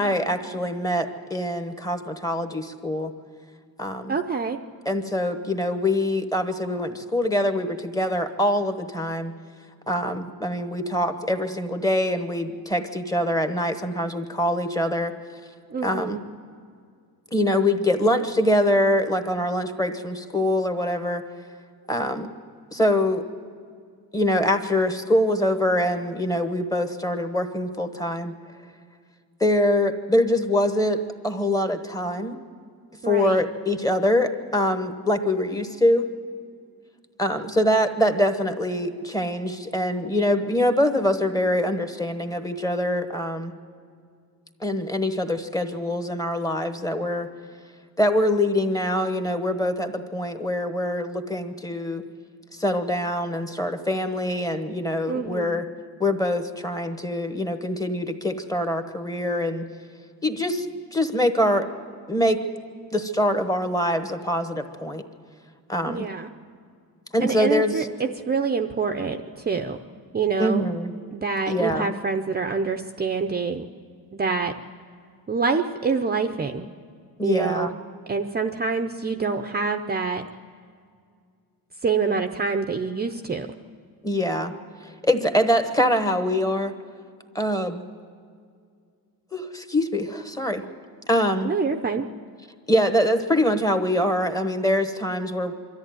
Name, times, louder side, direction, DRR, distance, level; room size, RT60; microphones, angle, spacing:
voice 1, 0.0-3.1 3.8-4.1 4.8-9.3 9.9-15.1 15.8-16.2 17.3-21.2 21.9-22.3 22.7-23.3 24.1-28.3 29.4-32.4 33.1-36.1 37.2-43.5 44.6-47.3 48.0-52.0 52.5-55.7 56.0-59.7 60.2-60.7 60.9-61.7 62.1-62.4 62.9-65.0 65.7-66.1 67.1-67.9 70.4-70.9 71.5-71.9 77.2-77.8 84.0-84.5 84.8-86.7 87.3-87.8 89.3-90.6 91.1-91.5 92.7-95.5, left 1 dB, 10° left, 7 dB, 1.1 m, -24 dB
voice 2, 4.1-4.6 15.7-16.2 33.0-33.4 55.1-55.6 65.9-66.3 67.2-69.8 70.1-70.7 71.1-73.7 74.1-74.5 75.3-76.7 77.2-77.7 78.1-80.2 81.8-83.5 91.4-92.1, right 4 dB, 25° right, 6 dB, 0.6 m, -26 dB
24.0 x 13.5 x 9.2 m, 2.2 s
wide cardioid pair, 150°, 37 cm